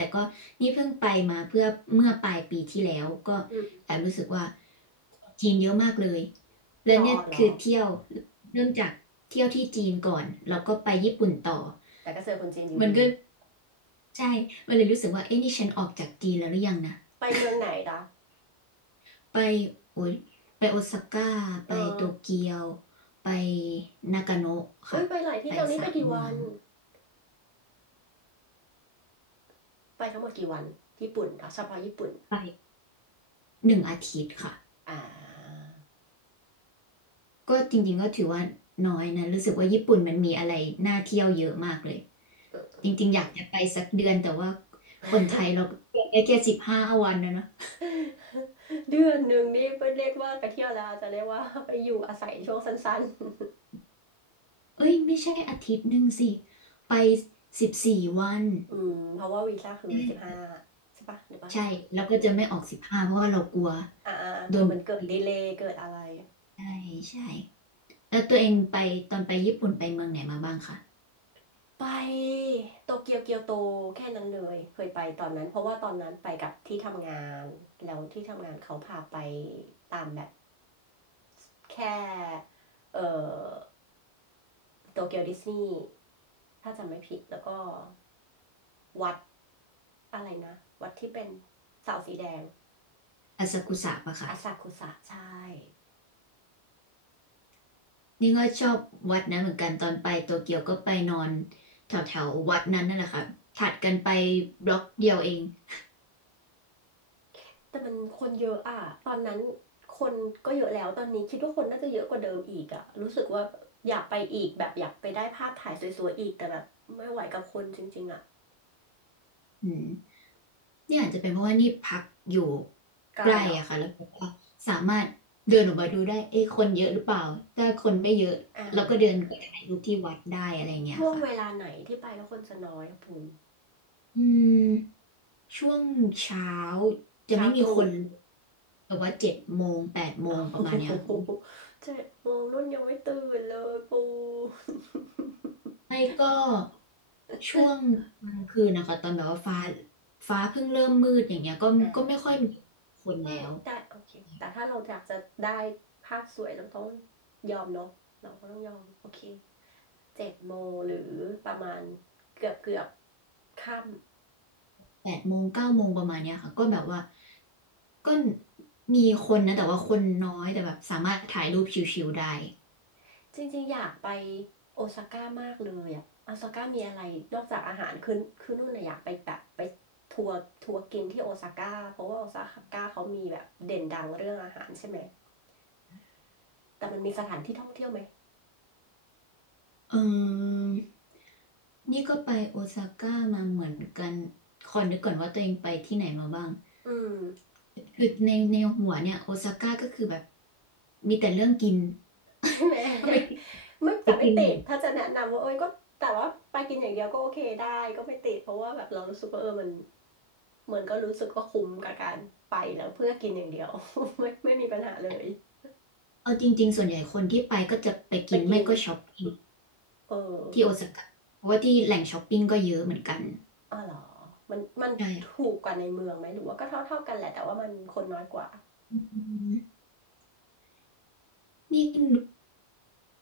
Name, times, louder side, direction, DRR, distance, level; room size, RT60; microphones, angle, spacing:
voice 1, 0.0-3.4 3.9-4.5 5.4-6.3 6.9-8.2 8.5-8.9 9.3-11.7 12.7-13.1 14.1-17.0 17.3-17.5 19.1-19.7 20.0-20.2 20.6-22.7 23.2-25.0 25.5-26.4 32.4-32.5 33.6-34.6 37.5-38.5 38.8-42.0 42.8-44.5 44.9-45.6 45.9-47.8 54.8-56.4 56.9-57.2 57.5-58.6 59.9-60.1 61.5-63.9 64.5-64.8 66.6-67.4 68.1-70.8 93.4-94.3 98.2-101.4 101.9-103.2 103.5-105.8 119.6-120.0 120.9-122.0 122.3-122.6 123.2-123.9 124.2-124.3 124.7-125.1 125.5-128.4 128.7-131.0 134.1-134.8 135.5-136.9 137.3-138.1 138.9-141.2 145.9-146.7 147.4-149.7 150.2-152.5 153.0-153.6 154.3-154.4 165.0-167.0 168.0-168.3 168.9-172.5 189.9-190.8 191.9-194.3 194.6-196.6 198.0-200.2 201.0-201.9 202.4-202.6 203.1-203.2 204.1-204.6 216.2-219.3 220.6-220.9 221.4-223.4 225.0-225.2 228.9-229.6 231.7-232.2, right 1 dB, 20° left, 1 dB, 0.7 m, -26 dB
voice 2, 6.9-7.5 12.0-13.1 17.2-18.0 21.7-22.1 24.9-26.6 30.0-30.7 31.0-32.2 34.9-35.8 42.5-42.9 45.0-45.4 47.8-53.3 58.7-60.6 61.1-61.6 62.2-62.4 64.0-66.2 71.8-79.6 79.9-80.3 81.7-82.4 82.9-83.6 85.0-85.9 86.6-87.0 87.3-87.9 88.9-89.2 90.1-90.6 90.8-91.4 91.8-92.5 94.3-95.6 107.3-109.5 109.9-113.5 113.8-116.6 116.9-118.2 123.2-123.6 128.5-129.0 130.9-133.3 137.3-137.9 140.3-144.9 145.2-145.3 146.1-146.2 147.3-147.7 151.8-151.9 153.2-155.7 156.0-157.0 157.4-157.9 158.2-159.4 160.2-162.0 162.4-162.9 163.6-164.0 173.1-174.4 174.8-176.0 176.3-179.7 180.1-185.1 186.8-188.1 196.8-197.3 202.5-205.7 206.0-209.8 210.7-215.3 218.3-218.8 220.1-220.6 223.7-228.5, right 2 dB, 70° right, 1 dB, 1.2 m, -32 dB
3.4 x 3.0 x 2.4 m, 0.26 s
omnidirectional pair, 1.1 m